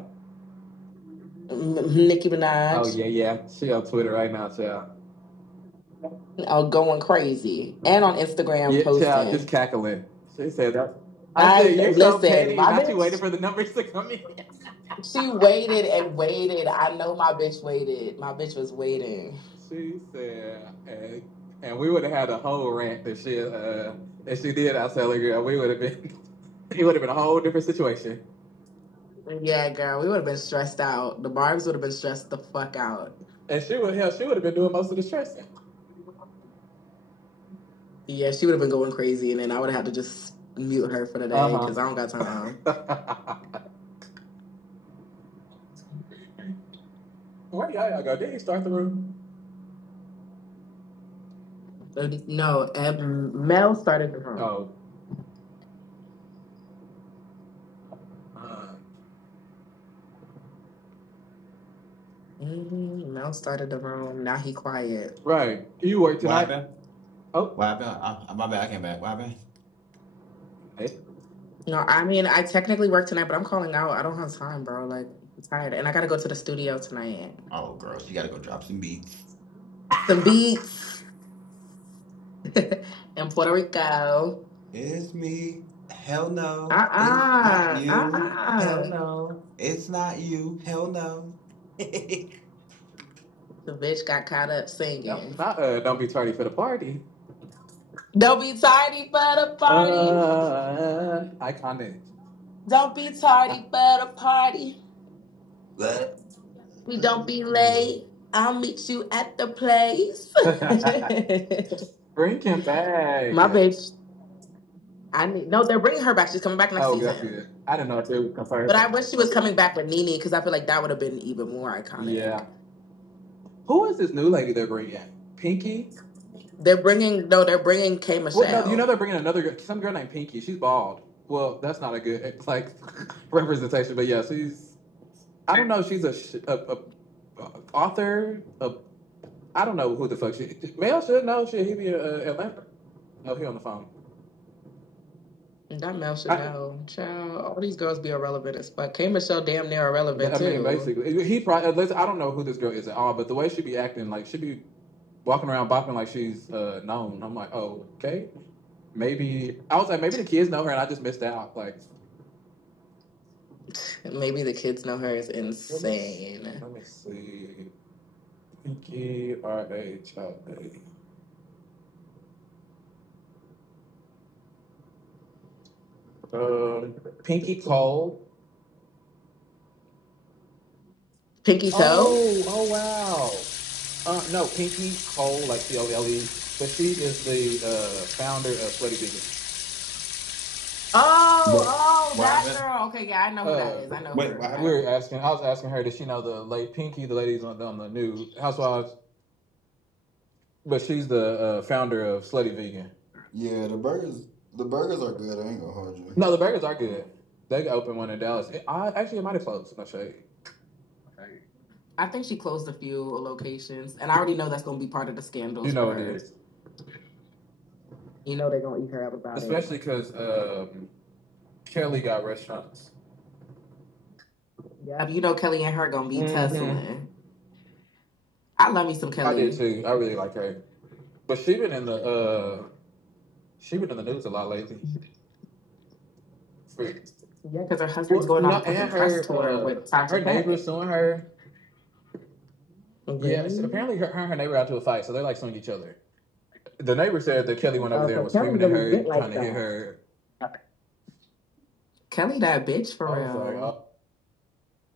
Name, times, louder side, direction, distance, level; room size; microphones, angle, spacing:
voice 1, 0.0-1.6 2.7-5.7 6.0-6.4 8.7-15.3 16.0-16.1 18.3-18.4 19.0-28.2 33.4-35.6 36.2-36.3 37.5-37.6 40.3-40.5 41.3-41.8 42.2-45.1 45.8-46.6 46.9-47.0 47.3-52.1 54.4-55.1 55.4-58.8 60.1-60.2 62.6-62.7 64.0-64.2 65.2-66.5 67.1-67.5 70.2-71.5 77.4-77.5 79.5-82.5 85.9-86.0 95.1-97.0 97.4-97.7 97.9-98.0 99.7-102.6 105.0-105.2 110.4-111.1 112.2-113.6 116.8-118.7 121.9-122.5 123.2-126.7 128.3-131.0 131.3-134.6 135.2-136.8 137.4-138.7 139.2-142.6 143.2-144.0 146.3-146.5 150.1-154.6 155.3-158.4 158.9-161.7 165.7-166.2 166.5-167.7 168.6-170.8 176.3-178.2 181.7-183.4 184.0-189.2 193.4-194.0 194.6-198.9 200.7-202.9 206.2-207.1 207.5-210.2 215.6-216.3 219.3-220.9 221.7-222.9 226.1-226.8 229.2-230.6 231.3-232.7 233.6-234.8 236.8-237.0 238.1-239.8 240.1-241.2 243.2-245.9 246.8-249.9 253.1-253.7, right 2 dB, 15° right, 0.7 m, -27 dB
voice 2, 1.5-2.9 6.4-9.4 11.4-12.9 15.0-19.4 29.3-33.1 38.1-40.3 40.6-42.5 45.9-46.0 52.0-54.4 62.4-65.1 71.7-75.1 75.5-77.3 80.1-81.0 82.4-84.3 86.7-88.9 93.7-95.3 98.1-100.2 102.7-104.7 106.9-108.0 108.3-111.9 113.3-113.9 115.1-117.2 118.7-122.3 126.6-128.8 135.5-135.7 145.7-150.9 163.7-166.6 181.4-182.2 190.9-194.2 211.2-211.4 212.0-216.1 218.3-219.6 224.8-227.1 228.6-229.5 234.8-235.0 237.4-240.6 243.1-243.9 247.9-249.6 250.4-250.5 252.1-253.7, left 4 dB, 25° left, 0.7 m, -23 dB
voice 3, 66.2-66.6 67.6-69.4 77.5-79.2 84.7-85.6 85.9-88.2 88.6-91.3 91.8-92.4 92.7-92.8 105.8-106.1 106.7-107.9 191.5-191.7 192.1-192.6 194.1-194.7 203.3-204.2 204.5-206.2, right 5 dB, 50° right, 1.8 m, -30 dB
sound 1, 181.6-192.6, left 13 dB, 75° left, 1.2 m, -33 dB
13.5 x 5.6 x 3.7 m
cardioid pair, 110°, 17 cm